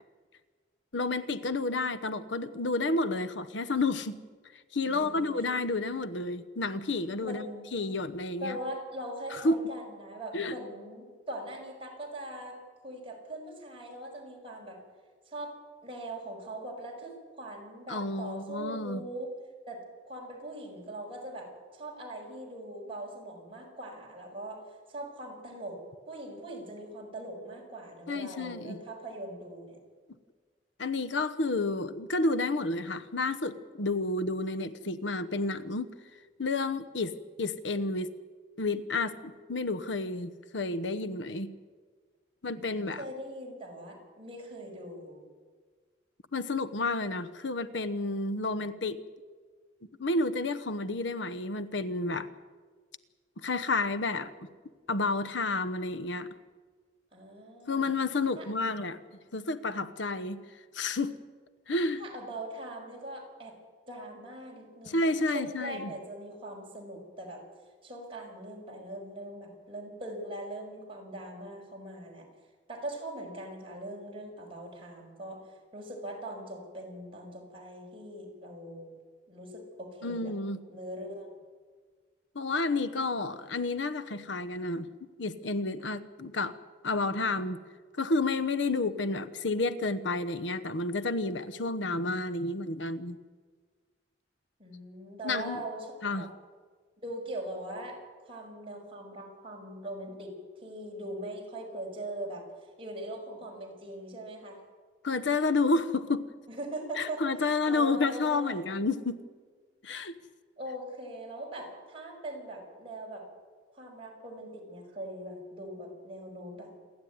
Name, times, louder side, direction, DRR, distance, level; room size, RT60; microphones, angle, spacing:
voice 1, 0.9-4.2 4.7-7.4 7.7-8.6 9.3-9.6 10.3-10.6 17.9-19.0 28.1-28.8 30.8-35.9 36.4-38.1 38.6-41.5 42.4-43.0 46.3-49.0 50.0-52.3 53.4-54.5 54.9-56.3 57.7-59.0 59.3-60.4 60.7-61.2 61.7-62.0 64.9-65.9 80.0-80.6 82.3-84.9 85.2-86.6 86.8-87.6 88.0-93.2 95.2-95.6 96.0-96.3 105.0-106.3 107.0-109.2 109.8-110.2, left 3 dB, 85° left, 13 dB, 1.0 m, -30 dB
voice 2, 4.8-5.3 7.2-7.7 8.4-12.6 12.8-14.8 15.3-15.6 15.8-19.3 19.7-24.6 24.9-25.8 26.1-29.8 43.0-45.3 57.1-57.9 58.4-58.5 62.0-63.5 63.9-67.4 67.8-72.3 72.7-75.4 75.7-78.9 79.3-80.3 80.7-81.3 94.6-95.9 96.2-96.3 97.0-104.6 106.5-108.6 110.6-113.2 113.7-116.7, right 1 dB, 30° right, -1 dB, 5.7 m, -41 dB
28.0 x 11.5 x 9.5 m, 1.5 s
head